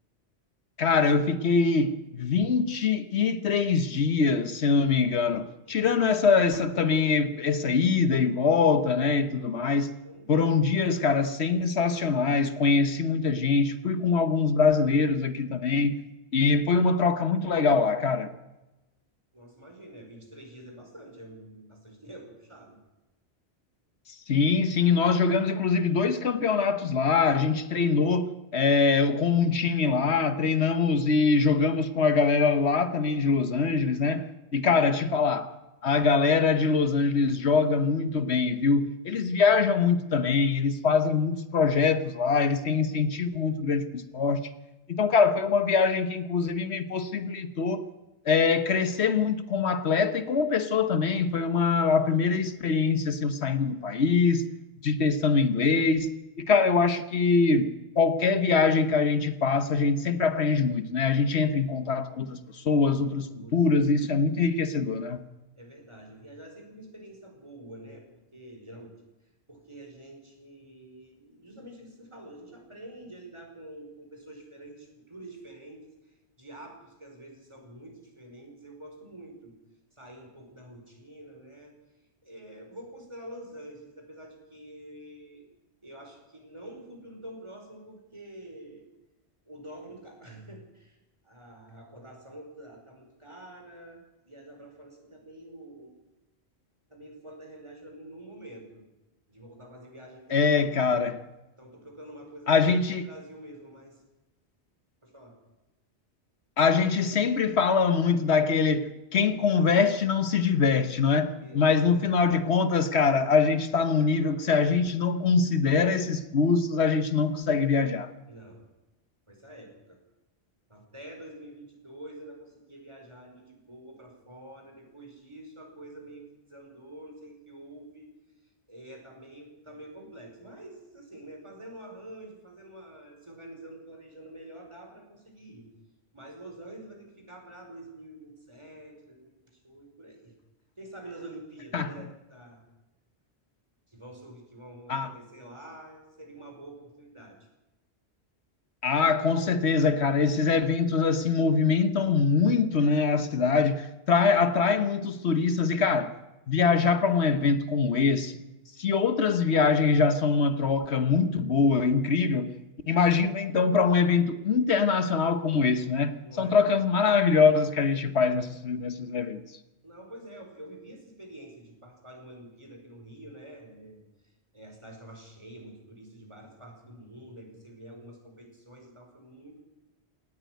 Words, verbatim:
Cara, eu fiquei vinte e três dias, se eu não me engano. Tirando essa, essa também, essa ida e volta, né, e tudo mais. Foram dias, cara, sensacionais. Conheci muita gente, fui com alguns brasileiros aqui também. E foi uma troca muito legal lá, cara. Nossa, imagina, é vinte e três dias é bastante, é bastante tempo, é puxado. Sim, sim, nós jogamos inclusive dois campeonatos lá, a gente treinou é, com um time lá, treinamos e jogamos com a galera lá também de Los Angeles, né? E cara, te falar, a galera de Los Angeles joga muito bem, viu? Eles viajam muito também, eles fazem muitos projetos lá, eles têm incentivo muito grande para o esporte. Então, cara, foi uma viagem que inclusive me possibilitou é, crescer muito como atleta e como pessoa também. Foi uma a primeira experiência assim, eu saindo do país, de testando inglês. E, cara, eu acho que qualquer viagem que a gente passa, a gente sempre aprende muito, né? A gente entra em contato com outras pessoas, outras culturas, e isso é muito enriquecedor, né? É verdade. Viajar é sempre uma experiência boa, né? Porque, geralmente, porque a gente, justamente o que você falou, a gente aprende a lidar com, com pessoas diferentes, de culturas diferentes, de hábitos que às vezes são muito diferentes. Eu gosto muito sair um pouco da rotina, né? É, vou considerar Los Angeles, apesar de que eu acho que não um futuro tão próximo, porque o dólar é muito caro. A cotação tá, tá muito cara. Viajar para fora assim tá meio tá meio fora da realidade para mim no momento. De voltar a fazer viagem aqui não. É, cara, Então tô procurando uma coisa a mais aqui no gente Brasil mesmo, mas pode falar. A gente sempre fala muito daquele quem converte não se diverte, não é? Mas no final de contas, cara, a gente está num nível que se a gente não considera esses custos, a gente não consegue viajar. Não, foi essa época. Até dois mil e vinte e dois eu ainda conseguia viajar ali de boa para fora. Depois disso a coisa meio que desandou, não sei o que houve. É, tá meio, tá meio complexo. Mas, assim, né? Fazendo um arranjo, fazendo uma, se organizando, planejando melhor, dá para conseguir ir. Mas Los Angeles vai ter que ficar para dois mil e vinte e sete, dois mil e vinte e oito, por aí. Quem sabe nas Olimpíadas, né? Tá, que vão surgir, que vão Ah, acontecer lá, seria uma boa oportunidade. Ah, com certeza, cara. Esses eventos assim movimentam muito, né, a cidade, trai, atrai muitos turistas e, cara, viajar para um evento como esse, se outras viagens já são uma troca muito boa, incrível, imagina então para um evento internacional como esse, né? Não São é? trocas maravilhosas que a gente faz nesses, nesses eventos. Não, pois é, eu, eu vivi essa experiência de participar de uma Olimpíada aqui no Rio, né? É, é, a cidade estava cheia, muitos turistas de várias partes do mundo, aí você vê algumas competições e tal, foi muito.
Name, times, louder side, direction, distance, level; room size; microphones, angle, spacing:
voice 1, 0.8-9.9 10.3-16.0 16.3-18.3 24.3-35.5 35.8-44.5 44.9-47.8 48.2-54.5 54.8-56.1 56.4-57.7 58.0-63.3 63.5-65.2 100.3-101.2 102.5-103.1 106.6-118.1 141.7-141.9 144.9-145.1 148.8-156.1 156.5-158.4 158.8-162.6 162.9-169.4, left 5 dB, 75° left, 1.3 m, -23 dB
voice 2, 5.6-6.1 10.0-10.3 19.3-22.8 63.1-63.6 65.6-68.9 69.5-79.5 79.9-81.7 82.2-85.5 85.8-88.9 89.4-95.9 96.9-98.9 99.3-100.5 101.6-102.5 103.0-104.0 105.0-105.3 111.4-112.1 118.3-118.7 119.3-120.0 120.7-128.1 128.4-135.7 136.1-140.4 140.8-142.6 143.9-147.5 166.1-166.6 169.8-179.6, right 1 dB, 25° right, 5.1 m, -47 dB
18.5 x 15.0 x 9.4 m
omnidirectional pair, 1.1 m